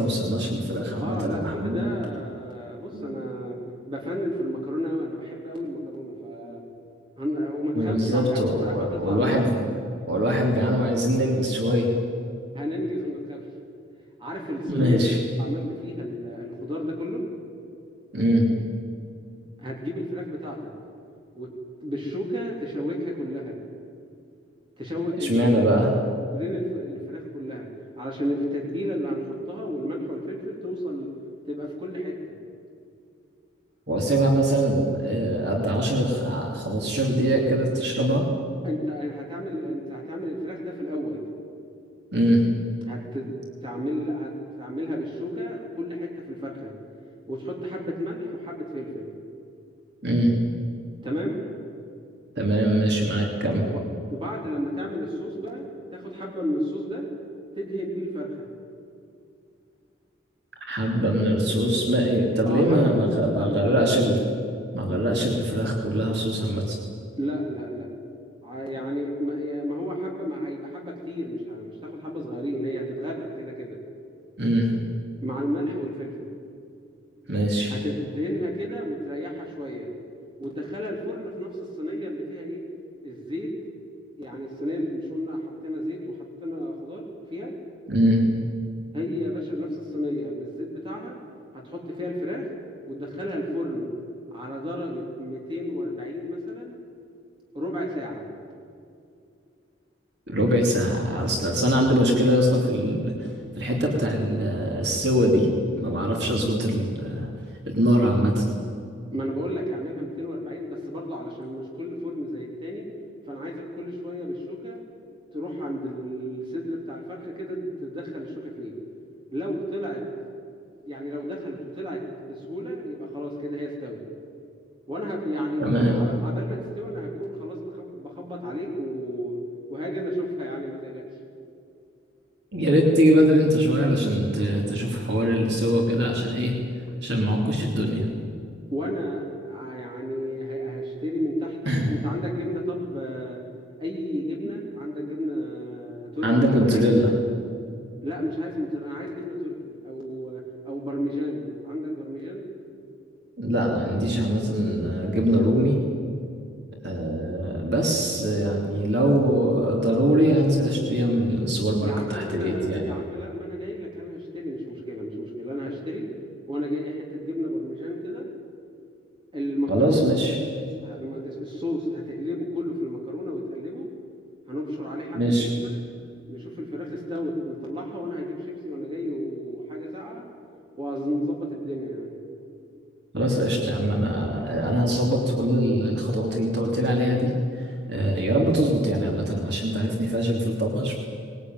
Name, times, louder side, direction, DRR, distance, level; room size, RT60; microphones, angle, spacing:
voice 1, 0.0-1.9 2.9-3.1 7.7-9.5 10.1-11.9 14.7-15.2 18.1-18.5 25.2-25.9 33.9-38.3 42.1-42.4 50.0-50.3 52.4-53.7 60.7-64.2 64.7-66.8 74.4-74.7 77.3-77.7 87.9-88.2 100.3-105.5 105.8-107.3 107.7-108.4 125.6-126.0 132.5-136.6 137.0-138.1 141.7-141.9 146.2-147.1 153.4-155.8 156.8-162.8 169.7-170.3 175.1-175.5 183.1-187.3 187.6-190.9, equal, 55° right, 0 dB, 3.0 m, -22 dB
voice 2, 1.0-3.6 3.9-6.6 7.2-9.6 12.5-13.4 14.2-15.1 15.4-17.2 19.6-20.7 21.3-21.5 21.8-23.6 24.8-25.6 26.3-27.7 28.0-31.1 31.5-32.2 38.6-41.2 42.8-46.7 47.3-49.1 51.0-51.5 54.1-55.6 55.9-57.1 57.6-58.5 62.4-63.9 67.1-67.9 68.4-73.8 75.2-76.3 77.7-79.9 80.4-82.6 83.0-83.5 84.2-87.5 88.9-91.2 91.5-92.5 92.9-93.9 94.3-96.8 97.5-98.2 109.1-112.9 113.3-114.8 115.3-118.7 119.3-120.0 120.9-124.0 124.9-125.6 125.9-129.4 129.7-131.1 138.7-143.4 143.8-146.9 148.0-152.5 161.8-166.1 166.5-168.3 169.3-170.1 170.4-173.9 174.5-175.5 176.3-180.3 180.7-182.2, equal, 25° right, -1 dB, 3.3 m, -32 dB
21.0 x 19.0 x 9.5 m, 2.5 s
head